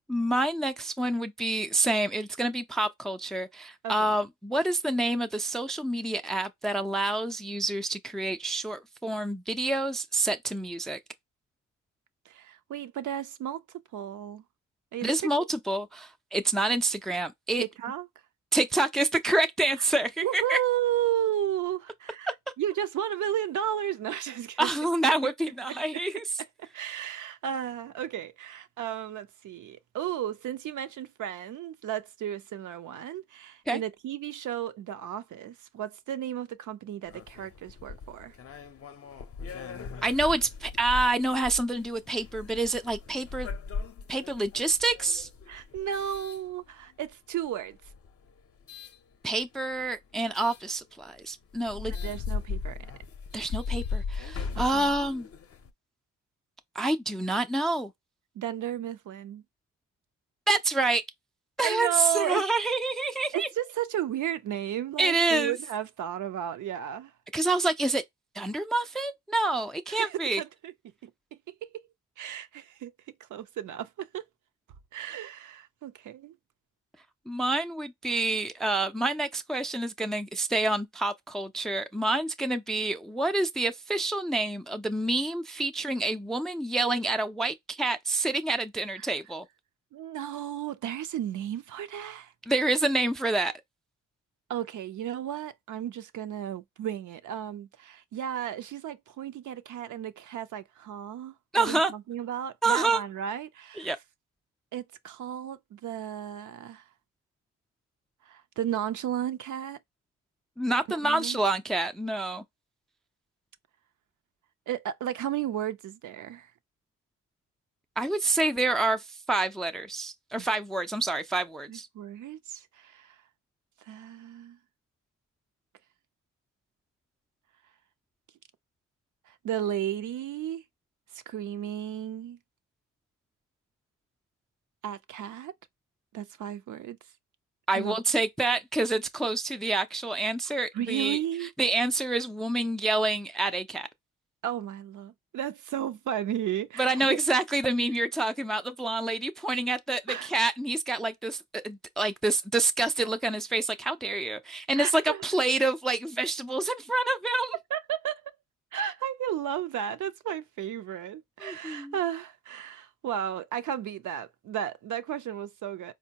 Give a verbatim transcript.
My next one would be same, it's gonna be pop culture. Okay. Um, what is the name of the social media app that allows users to create short form videos set to music? Wait, but there's multiple. There's Instagram? multiple. It's not Instagram. It TikTok? TikTok is the correct answer. Woohoo! You just won a million dollars. No, just kidding. Oh, that would be nice. uh, okay. Um, let's see. Oh, since you mentioned Friends, let's do a similar one. In Okay. the T V show The Office, what's the name of the company that the Okay. characters work for? Can I one more? Yeah. I know it's pa- ah, I know it has something to do with paper, but is it like paper But don't. paper logistics? No, it's two words. Paper and office supplies. No, li- There's no paper in it. there's no paper. Um, I do not know. Dunder Mifflin. That's right. I That's know. right. It's just such a weird name. It Like, who would is. have thought about, yeah. Because I was like, is it Dunder Muffin? No, it can't be. Close enough. Okay. Mine would be uh my next question is gonna stay on pop culture. Mine's gonna be what is the official name of the meme featuring a woman yelling at a white cat sitting at a dinner table? No, there's a name for that? There is a name for that. Okay, you know what? I'm just gonna bring it. Um, yeah, she's like pointing at a cat, and the cat's like, huh? What are you Uh-huh. talking about? That Uh-huh. one, right? Yeah. It's called the the nonchalant cat. Not the No. nonchalant cat, no. It, uh, like, how many words is there? I would say there are five letters or five words. I'm sorry, five Five words. words? The the lady screaming at cat? That's five words. I No. will take that because it's close to the actual answer. The Really? the answer is woman yelling at a cat. Oh my lord. That's so funny. But I know exactly the meme you're talking about, the blonde lady pointing at the, the cat and he's got like this uh, like this disgusted look on his face like how dare you? And it's like a plate of like vegetables in front of him. I love that. That's my favorite. Mhm. Uh, wow, I can't beat that. That that question was so good.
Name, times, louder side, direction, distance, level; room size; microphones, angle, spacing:
voice 1, 0.1-11.0 15.0-17.6 18.5-20.6 24.6-26.2 33.7-33.8 40.0-43.5 44.1-45.3 49.2-51.9 53.3-55.3 56.8-57.9 60.5-61.0 61.6-63.5 65.0-65.5 67.3-68.0 68.4-70.4 77.3-89.5 92.5-93.5 101.5-101.9 102.6-103.0 103.8-104.0 110.6-112.4 118.0-121.9 137.7-141.2 141.6-143.9 146.8-157.6 161.4-161.9, right 2 dB, ahead, 0.3 m, -28 dB
voice 2, 3.8-4.2 12.3-13.6 13.9-14.4 14.9-15.5 17.6-18.1 20.2-24.7 26.7-38.3 45.5-47.8 51.8-52.8 53.3-53.5 54.5-54.9 58.4-59.4 61.6-62.4 63.3-67.1 69.9-70.7 71.0-71.8 72.2-72.9 73.3-74.2 74.9-76.3 89.0-89.1 89.9-92.3 94.5-103.9 104.7-106.8 108.3-109.8 110.9-111.4 114.7-116.5 120.4-120.5 121.7-123.2 123.9-124.6 129.3-130.6 131.3-132.4 134.8-135.5 136.1-137.0 137.7-138.0 140.7-141.5 144.4-147.2 150.1-150.3 154.7-155.2 157.7-158.3 158.7-165.9, right 10 dB, 65° right, 0.5 m, -33 dB
sound 1, 37.1-47.1 47.7-49.0 50.3-50.6 51.2-51.3 51.5-55.7, left 5 dB, 45° left, 0.6 m, -38 dB
4.3 x 2.2 x 2.8 m
cardioid pair, 100°, 32 cm